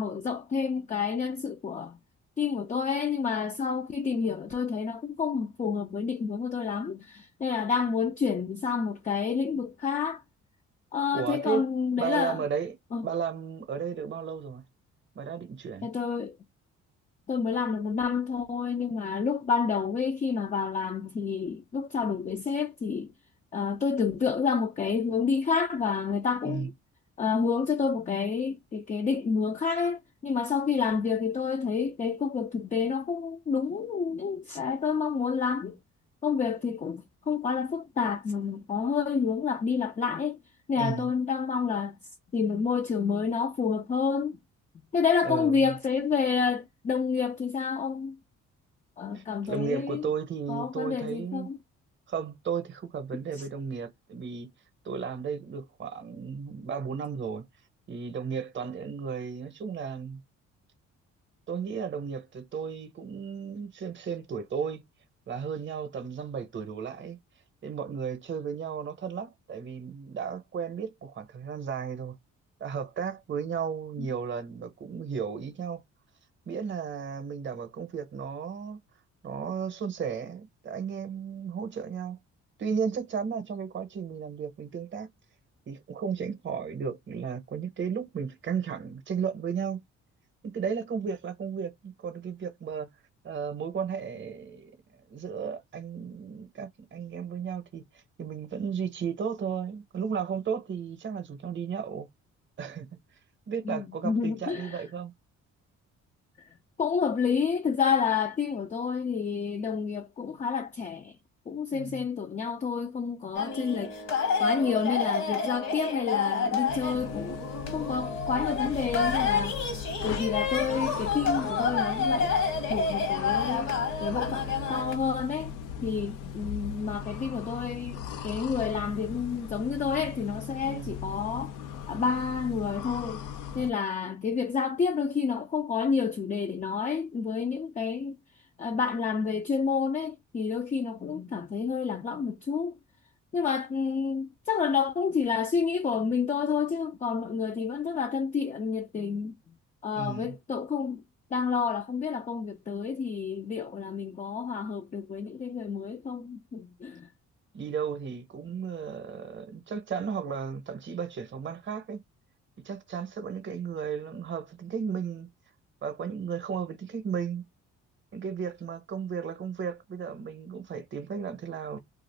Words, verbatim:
mở rộng thêm cái nhân sự của team của tôi ấy, nhưng mà sau khi tìm hiểu tôi thấy nó cũng không phù hợp với định hướng của tôi lắm, nên là đang muốn chuyển sang một cái lĩnh vực khác. Ờ, Ủa thế thế còn đấy bà làm là ở đấy, ờ, bà làm ở đây được bao lâu rồi? Bà đã định chuyển. thế tôi tôi mới làm được một năm thôi, nhưng mà lúc ban đầu ấy, khi mà vào làm thì lúc trao đổi với sếp thì ờ, tôi tưởng tượng ra một cái hướng đi khác, và người ta Ừ. cũng ờ, hướng cho tôi một cái cái cái định hướng khác ấy. Nhưng mà sau khi làm việc thì tôi thấy cái công việc thực tế nó không đúng những cái tôi mong muốn lắm. Công việc thì cũng không quá là phức tạp mà có hơi hướng lặp đi lặp lại ấy. Nên Ừ. là tôi đang mong là tìm một môi trường mới nó phù hợp hơn. Thế đấy là công Ờ, việc. Thế về đồng nghiệp thì sao ông? Ờ, cảm Đồng nghiệp thấy của tôi thì có vấn tôi đề gì thấy không? không, tôi thì không gặp vấn đề với đồng nghiệp, tại vì tôi làm đây cũng được khoảng ba bốn năm rồi. Thì đồng nghiệp toàn những người, nói chung là tôi nghĩ là đồng nghiệp thì tôi cũng xem xem tuổi tôi, và hơn nhau tầm dăm bảy tuổi đổ lại ấy. Nên mọi người chơi với nhau nó thân lắm, tại vì đã quen biết một khoảng thời gian dài rồi, đã hợp tác với nhau nhiều lần và cũng hiểu ý nhau. Miễn là mình đảm bảo công việc nó nó suôn sẻ, anh em hỗ trợ nhau. Tuy nhiên chắc chắn là trong cái quá trình mình làm việc, mình tương tác, thì cũng không tránh khỏi được là có những cái lúc mình phải căng thẳng tranh luận với nhau. Nhưng cái đấy là công việc, là công việc. Còn cái việc mà ờ, mối quan hệ giữa anh các anh em với nhau thì thì mình vẫn duy trì tốt thôi. Còn lúc nào không tốt thì chắc là rủ nhau đi nhậu. Biết Ừ. là có gặp tình trạng như vậy không? Cũng hợp lý. Thực ra là team của tôi thì đồng nghiệp cũng khá là trẻ, cũng Ừ. xem xem tuổi nhau thôi, không có chênh lệch quá nhiều, nên là việc giao tiếp hay là đi chơi cũng không có quá nhiều vấn đề. Nhưng mà bởi vì là tôi cái team của tôi nó lại thuộc một cái cái bộ phận to hơn ấy, thì ừm, mà cái team của tôi, cái người làm việc giống như tôi ấy thì nó sẽ chỉ có ba người thôi, nên là cái việc giao tiếp đôi khi nó cũng không có nhiều chủ đề để nói với những cái à, bạn làm về chuyên môn ấy, thì đôi khi nó cũng cảm thấy hơi lạc lõng một chút. Nhưng mà ừm, chắc là nó cũng chỉ là suy nghĩ của mình tôi thôi, chứ còn mọi người thì vẫn rất là thân thiện nhiệt tình. Ừ. Ờ, với tôi cũng không đang lo là không biết là công việc tới thì liệu là mình có hòa hợp được với những cái người mới không. Đi đâu thì cũng ờ, chắc chắn, hoặc là thậm chí bà chuyển phòng ban khác ấy, thì chắc chắn sẽ có những cái người là hợp với tính cách mình, và có những người không hợp với tính cách mình. Những cái việc mà công việc là công việc, bây giờ mình cũng phải tìm cách làm thế nào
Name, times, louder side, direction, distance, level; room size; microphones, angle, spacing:
voice 1, 0.0-2.0 2.4-10.2 10.9-12.4 12.9-13.1 15.8-16.4 17.3-23.1 23.5-26.7 27.2-35.8 36.2-40.4 40.7-42.0 42.3-44.4 44.9-48.2 49.0-50.1 50.5-51.6 53.3-53.5 74.0-74.1 103.7-104.8 106.8-111.2 111.5-117.4 117.7-119.6 120.0-122.3 122.7-123.7 124.0-125.5 125.8-131.5 131.9-133.2 133.5-142.7 143.3-149.4 149.8-151.0 151.3-157.1, left 6 dB, 25° left, 0.4 m, -29 dB
voice 2, 11.1-11.7 12.0-12.8 13.0-14.6 15.1-15.9 26.4-26.7 40.8-41.1 45.2-45.7 49.1-51.5 52.1-54.5 54.8-57.5 57.9-60.2 61.5-64.8 65.3-67.2 67.6-72.1 72.6-75.8 76.5-78.8 79.2-82.2 82.6-85.1 85.7-89.8 90.4-92.9 93.2-94.7 95.1-102.1 102.6-102.9 103.5-105.1 111.7-112.1 130.7-130.9 150.0-150.3 157.5-162.0 162.6-165.3 165.8-167.4 168.1-171.8, right 6 dB, 40° right, 0.7 m, -34 dB
sound 1, 113.3-125.0, left 5 dB, 60° left, 1.2 m, -29 dB
sound 2, 116.7-133.7, left 8 dB, 90° left, 0.5 m, -39 dB
2.4 x 2.4 x 3.2 m
cardioid pair, 90°, 30 cm